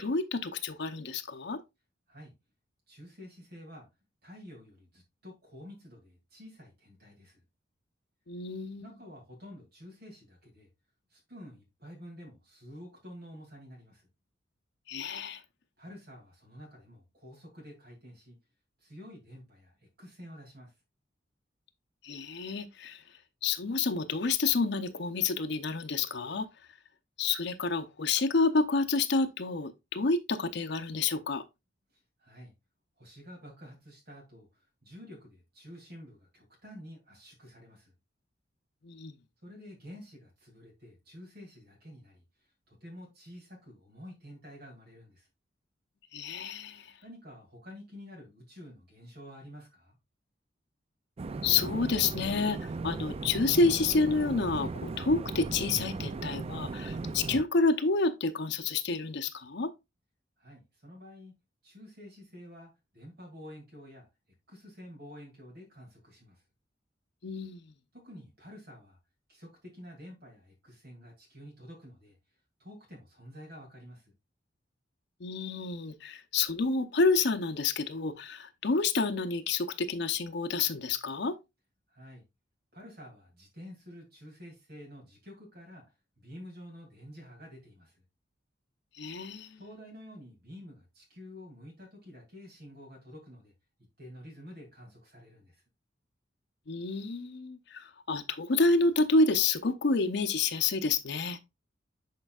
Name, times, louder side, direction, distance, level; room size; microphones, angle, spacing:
voice 1, 0.0-1.6 8.3-8.9 14.9-15.4 22.0-23.0 23.4-26.5 27.2-31.4 38.8-39.1 46.1-46.9 51.4-59.7 67.2-67.7 75.2-81.4 88.9-89.6 96.7-101.4, left 3 dB, 65° left, 0.7 m, -29 dB
voice 2, 2.9-3.9 4.2-7.4 8.8-10.7 11.1-14.1 15.8-18.4 18.8-20.7 32.2-32.5 33.0-37.9 39.4-45.3 47.0-50.0 60.4-61.3 61.6-64.1 64.5-66.4 67.9-69.0 69.3-72.2 72.6-74.1 81.9-82.2 82.7-85.8 86.2-88.0 89.6-93.5 94.0-95.6, equal, 55° right, 2.5 m, -49 dB
sound 1, 51.2-57.4, right 3 dB, 35° right, 0.3 m, -37 dB
10.5 x 4.5 x 2.4 m
head